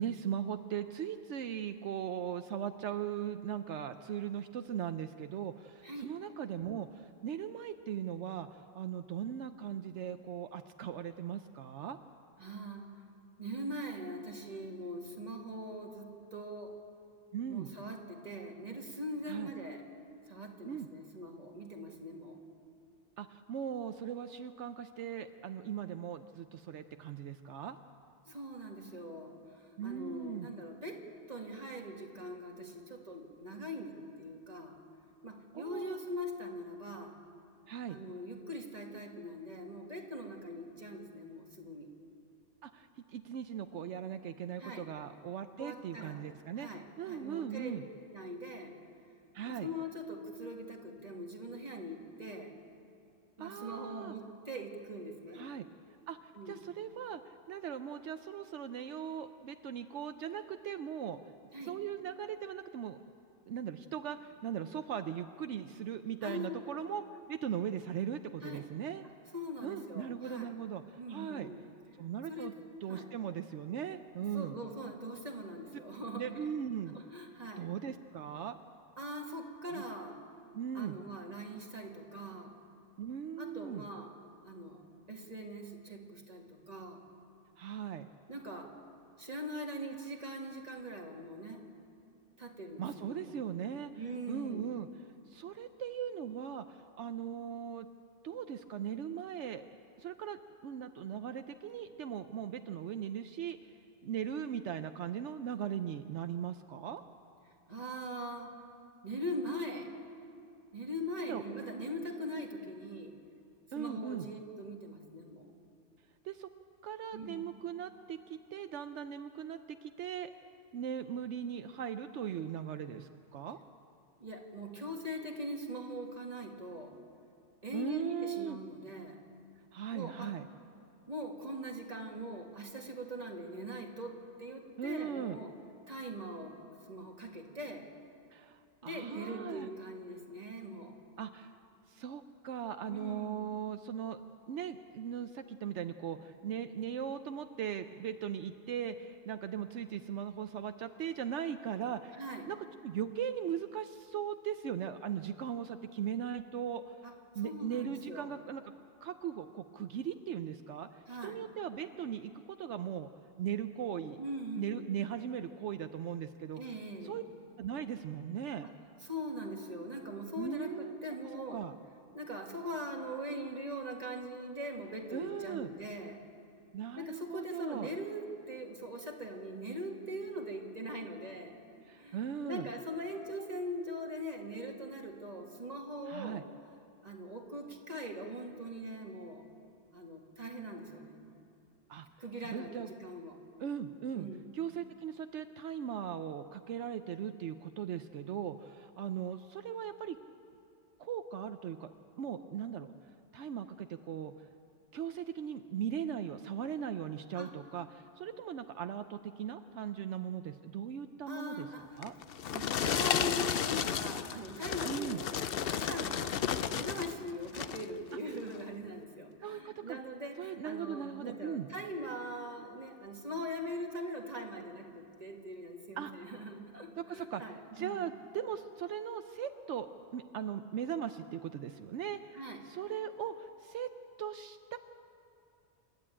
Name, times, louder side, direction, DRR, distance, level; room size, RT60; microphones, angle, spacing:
voice 1, 0.0-12.0 17.3-17.7 19.3-19.5 20.6-20.9 23.2-27.8 29.8-30.5 35.5-36.0 37.7-38.0 42.6-46.7 47.0-47.8 49.3-49.7 53.4-54.1 55.3-55.7 56.1-61.2 61.6-63.0 63.5-67.0 67.3-69.0 69.6-71.5 72.0-72.5 72.8-74.6 76.1-77.0 77.6-78.6 79.7-79.8 80.5-81.0 83.0-83.8 87.6-88.1 92.8-93.9 94.3-94.9 95.3-97.9 98.2-99.7 100.0-103.7 104.0-107.0 111.1-111.4 113.7-114.3 116.2-116.5 116.8-120.3 120.7-123.6 127.7-128.6 129.7-130.4 134.8-135.4 138.3-139.7 141.2-141.5 141.9-144.2 144.5-152.2 152.5-152.6 152.8-156.8 157.3-158.7 159.0-163.1 163.4-164.2 164.6-166.6 167.0-167.2 167.6-168.7 170.4-171.0 171.5-171.7 175.1-175.7 176.7-177.9 181.9-182.7 186.1-186.4 191.9-192.1 192.4-192.9 193.6-200.2 201.0-201.9 202.2-202.9 203.3-204.3 204.9-211.7 212.0-212.1 214.8-215.2 219.4-220.0 220.4-221.7 226.0-226.1 227.0-233.9 234.2-234.8, right 9 dB, 80° right, 9 dB, 1.0 m, -39 dB
voice 2, 5.8-6.1 12.4-12.9 13.4-16.8 17.5-19.8 20.3-22.4 28.3-34.8 35.2-37.2 37.9-41.9 44.6-44.9 45.6-46.2 46.6-47.8 48.1-48.8 49.4-52.5 53.4-55.5 56.3-56.6 61.5-61.8 66.2-66.6 68.4-68.7 69.3-70.5 71.0-71.7 72.3-72.6 72.9-73.1 74.2-76.5 76.9-77.7 79.0-80.2 80.7-82.6 83.4-84.2 84.4-87.0 88.3-88.8 89.2-91.6 92.4-93.3 94.0-94.7 107.7-108.6 109.0-109.9 110.7-113.2 113.7-115.5 117.1-117.4 124.2-127.0 127.6-129.2 129.9-130.4 131.1-135.5 135.9-136.6 136.9-137.9 138.8-141.0 142.9-143.5 152.2-152.5 157.0-157.1 157.4-158.3 161.1-161.4 164.2-164.9 166.6-167.2 168.6-168.7 169.0-171.6 172.1-176.3 177.0-181.6 182.0-186.5 187.0-189.5 189.9-191.3 192.2-193.4 194.1-194.5 207.4-207.5 211.3-212.0 212.5-216.4 216.7-228.0 232.3-232.6, equal, 35° right, 1 dB, 2.2 m, -42 dB
sound 1, 212.0-217.2 217.5-217.9 218.5-218.6, left 8 dB, 60° left, 0.8 m, -33 dB
29.0 x 12.0 x 8.8 m, 2.5 s
omnidirectional pair, 1.2 m